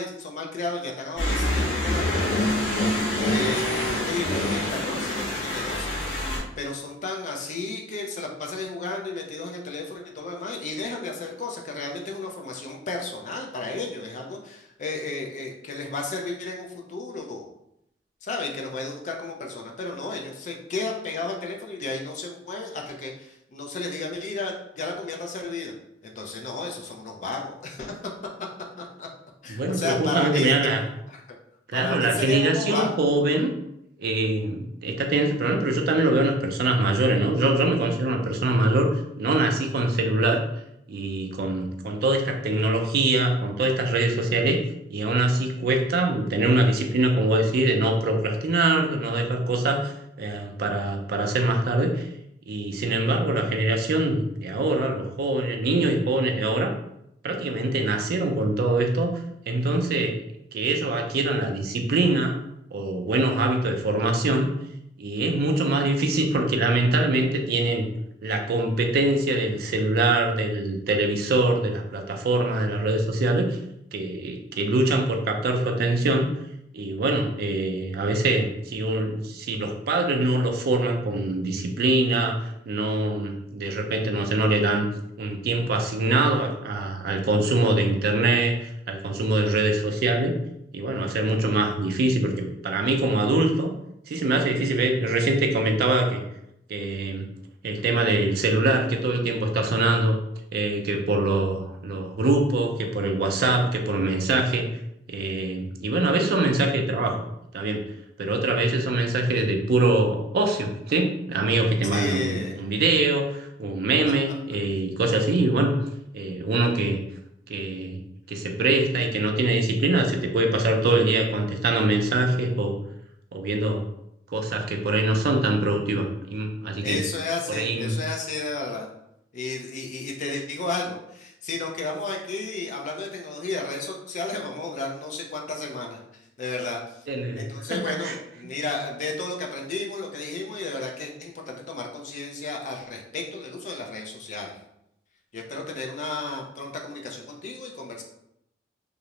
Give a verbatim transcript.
son malcriados, ya están adolescentes. Pero son tan así que se la pasan jugando y metidos en el teléfono y todo lo demás, y dejan de hacer cosas que realmente es una formación personal para ellos, es algo eh, eh, eh, que les va a servir en un futuro, ¿saben? Que nos va a educar como personas, pero no, ellos se quedan pegados al teléfono y de ahí no se mueven hasta que no se les diga, mira, ya la comida está servida. Entonces, no, esos son unos vagos. Bueno, o sea, justamente acá. Claro, la generación joven eh, está teniendo ese problema, pero yo también lo veo en las personas mayores, ¿no? Yo, yo me considero una persona mayor, no nací con celular y con, con toda esta tecnología, con todas estas redes sociales, y aún así cuesta tener una disciplina, como decir, de no procrastinar, de no dejar cosas eh, para, para hacer más tarde. Y sin embargo, la generación de ahora, los jóvenes, niños y jóvenes de ahora, prácticamente nacieron con todo esto. Entonces, que ellos adquieran la disciplina o buenos hábitos de formación, y es mucho más difícil porque lamentablemente tienen la competencia del celular, del televisor, de las plataformas, de las redes sociales, que, que luchan por captar su atención. Y bueno, eh, a veces si, un, si los padres no lo forman con disciplina, no, de repente no, se, no le dan un tiempo asignado a, a, al consumo de internet, al consumo de redes sociales, y bueno, va a ser mucho más difícil, porque para mí como adulto sí se me hace difícil ver. Recién te comentaba que, que el tema del celular, que todo el tiempo está sonando, eh, que por los, los grupos, que por el WhatsApp, que por el mensaje, eh, y bueno, a veces son mensajes de trabajo, está bien, pero otras veces son mensajes de puro ocio, ¿sí? Amigos que te mandan sí. un video, un meme, eh, y cosas así, y bueno, eh, uno que, que, que se presta y que no tiene disciplina, se te puede pasar todo el día contestando mensajes o, o viendo cosas que por ahí no son tan productivas. Así que eso es así, ahí... eso es así de verdad. Y, y, y te digo algo, si nos quedamos aquí hablando de tecnología, redes sociales, vamos a durar no sé cuántas semanas, de verdad. Entonces, bueno, mira, de todo lo que aprendimos, lo que dijimos, y de verdad que es importante tomar conciencia al respecto del uso de las redes sociales. Yo espero tener una pronta comunicación contigo y conversar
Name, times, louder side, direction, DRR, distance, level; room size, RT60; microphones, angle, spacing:
voice 1, 0.0-6.0 6.6-17.5 18.2-25.7 26.0-27.9 28.8-29.1 29.4-30.6 31.1-31.4 31.7-33.0 111.9-112.6 126.8-128.9 129.3-136.0 136.4-137.1 137.4-144.5 145.3-148.0, left 3 dB, 45° left, 1 dB, 0.4 m, -33 dB
sound 1, 1.2-6.4, left 1 dB, 90° left, 0.7 m, -26 dB
voice 2, 29.5-30.8 31.7-33.5 34.0-40.4 40.9-44.6 44.9-49.9 50.2-52.1 52.5-56.7 57.2-59.1 59.5-60.1 60.5-62.3 62.7-64.5 65.0-67.9 68.2-73.6 73.9-76.3 76.7-84.9 85.2-90.3 90.7-93.7 94.1-96.2 96.7-97.2 97.6-100.2 100.5-104.7 105.1-107.1 107.5-107.8 108.2-115.7 116.1-117.0 117.5-118.0 118.3-122.8 123.3-123.8 124.3-127.0 127.5-127.9 137.1-137.4 137.7-138.1, right 2 dB, 60° right, 3 dB, 0.4 m, -23 dB
2.4 x 2.0 x 2.8 m, 0.78 s
head